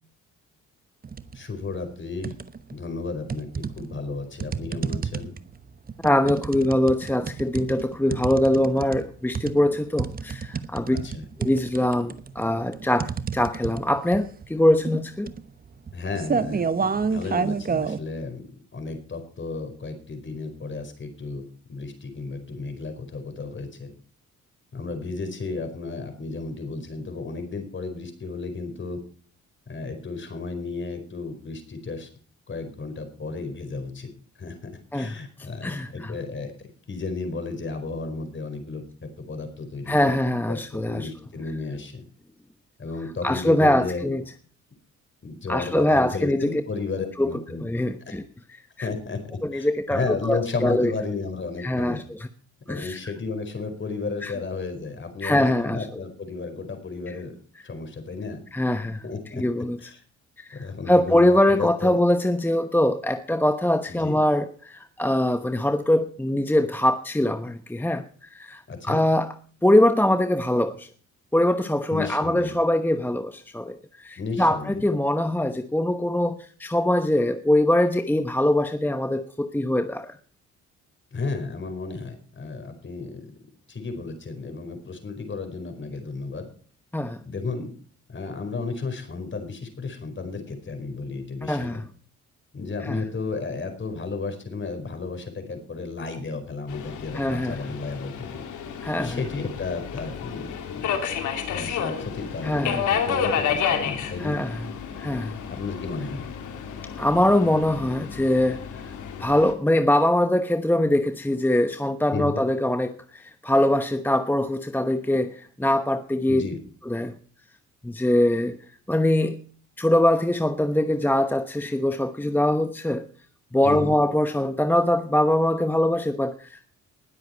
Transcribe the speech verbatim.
শুভরাত্রি। ধন্যবাদ আপনাকে। খুব ভালো আছি। আপনি কেমন আছেন? হ্যাঁ, আমিও খুবই ভালো আছি। আজকের দিনটা তো খুবই ভালো গেল আমার। বৃষ্টি পড়েছে তো। আ বৃষ্টিতে আচ্ছা। ভিজলাম, আ চা চা খেলাম। আপনে কি করেছেন আজকে? হ্যাঁ, Sent me a long ভালোই time বলেছেন। ago. আসলে অনেক তপ্ত কয়েকটি দিনের পরে আজকে একটু বৃষ্টি কিংবা একটু মেঘলা কোথাও, কোথাও হয়েছে। আমরা ভিজেছি আপনা আপনি যেমনটি বলছিলেন। তবে অনেকদিন পরে বৃষ্টি হলে কিন্তু অ্যা একটু সময় নিয়ে একটু বৃষ্টিটা স কয়েক ঘন্টা পরেই ভেজা উচিত। হ্যাঁ। আ এটা অ্যা কি জানি বলে যে আবহাওয়ার মধ্যে অনেকগুলো বিষাক্ত পদার্থ তৈরি হ্যাঁ, হয় হ্যাঁ, হ্যাঁ। আসলে, আসলে। বৃষ্টিতে নেমে আসে। এবং তখন আসলে ভাইয়া দেখবেন যে আজকে নিজ জ্বর আসলে বা ভাইয়া আজকে ঠান্ডা নিজেকে পরিবারের কন্ট্রোল করতে মধ্যে পারি নিজেকে হ্যাঁ, কন্ট্রোল করা লোভ সামলাতে শিখালেই পারিনি আমরা অনেক হ্যাঁ, সময়। আসলে। এবং সেটি অনেক সময় পরিবারের প্যারা হয়ে যায়। আপনি হ্যাঁ, অসুস্থ হ্যাঁ, আসলে। আপনার পরিবার, গোটা পরিবারের সমস্যা, তাই না? হ্যাঁ, হ্যাঁ। ঠিকই বলেছেন। এখন হ্যাঁ, দেখবেন পরিবারের আপনার কথা তো বলেছেন যেহেতু একটা কথা আজকে জি। আমার আ মানে হঠাৎ করে নিজে ভাবছিলাম আরকি, হ্যাঁ? আচ্ছা। আ পরিবার তো আমাদেরকে ভালোবাসে। পরিবার তো সবসময় আমাদের নিঃসন্দেহে। সবাইকেই ভালোবাসে, সবাইকে। কিন্তু আপনার কি নিঃসন্দেহে। মনে হয় যে কোন, কোন সময় যে পরিবারের যে এই ভালোবাসাটাই আমাদের ক্ষতি হয়ে দাঁড়ায়? হ্যাঁ, আমার মনে হয়। আ আপনি ঠিকই বলেছেন এবং প্রশ্নটি করার জন্য আপনাকে ধন্যবাদ। হ্যাঁ, হ্যাঁ। দেখুন, আ আমরা অনেক সময় সন্তান, বিশেষ করে সন্তানদের ক্ষেত্রে আমি বলি এটা হ্যাঁ, বিষয়ে। হ্যাঁ। যে আপনি হ্যাঁ। হয়তো এ এত ভালোবাসছেন এবং ভালোবাসাটাকে একবারে লাই দেওয়া ফেলা আমাদের যেরকম হ্যাঁ, হ্যাঁ। বাচ্চারা লাই দেয়। তো হ্যাঁ, হ্যাঁ। সেটি একটা তার উম Próxima একটা estación ক্ষতির কারণ হ্যাঁ, হয়ে হ্যাঁ। দাঁড়ায়। Hernando de Magallanes. হ্যাঁ, হ্যাঁ। আপনার কি মনে হয়? আমারও মনে হয় যে ভালো মানে বাবা-মাদের ক্ষেত্রেও আমি দেখেছি যে হুম, সন্তানরাও হুম। তাদেরকে অনেক ভালোবাসে। তারপর হচ্ছে তাদেরকে না পারতে গিয়ে জি। দেয়। যে মানে ছোটবেলা থেকে সন্তানদেরকে যা চাচ্ছে সেগুলো সবকিছু দেওয়া হচ্ছে। হুম, বড় হুম। হওয়ার পর সন্তানরাও তার বাবা-মাকে ভালোবাসে বাট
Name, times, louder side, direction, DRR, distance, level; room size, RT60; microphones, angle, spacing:
sound 1, 1.0-1.4 1.8-2.7 3.3-18.0, right 5 dB, 30° right, 1.0 m, -30 dB
voice 1, 1.3-2.3 2.7-3.5 3.7-5.3 11.0-11.2 15.9-18.4 18.7-21.4 21.7-23.9 24.7-29.0 29.7-32.1 32.5-34.1 34.4-34.5 34.9-36.5 36.9-40.2 40.5-42.0 42.8-44.1 45.2-47.6 48.8-49.2 49.5-52.0 52.7-57.3 57.6-58.4 59.0-59.4 59.8-60.0 60.5-62.0 63.9-64.2 68.7-69.0 71.9-72.5 74.2-74.8 81.1-83.3 83.7-86.4 87.2-87.7 88.1-91.8 92.5-98.4 99.0-100.5 100.7-100.9 101.5-104.4 105.5-106.3 112.1-112.4 116.3-116.6 123.6-123.9, left 4 dB, 40° left, 7 dB, 4.7 m, -33 dB
voice 2, 6.0-11.0 11.4-15.3 34.9-35.2 35.6-36.2 39.9-41.1 43.2-44.2 45.5-46.5 47.2-47.3 47.6-48.2 48.8-48.9 49.4-50.9 51.6-52.3 52.7-53.0 54.2-54.3 55.2-55.9 57.1-57.2 58.5-59.0 59.3-59.8 60.4-69.3 69.6-70.9 71.3-80.2 86.9-87.2 91.4-91.8 92.8-93.0 97.1-97.6 98.8-99.2 102.4-102.8 104.2-104.7 105.0-105.4 107.0-108.9 109.2-116.4 116.9-117.1 117.8-118.6 118.9-119.4 119.8-123.0 123.5-126.7, left 1 dB, 5° left, 9 dB, 1.0 m, -23 dB
Subway metro underground, 96.7-109.5, left 7 dB, 80° left, 2.8 m, -31 dB
20.0 x 8.0 x 4.5 m, 0.43 s
cardioid pair, 90°, 30 cm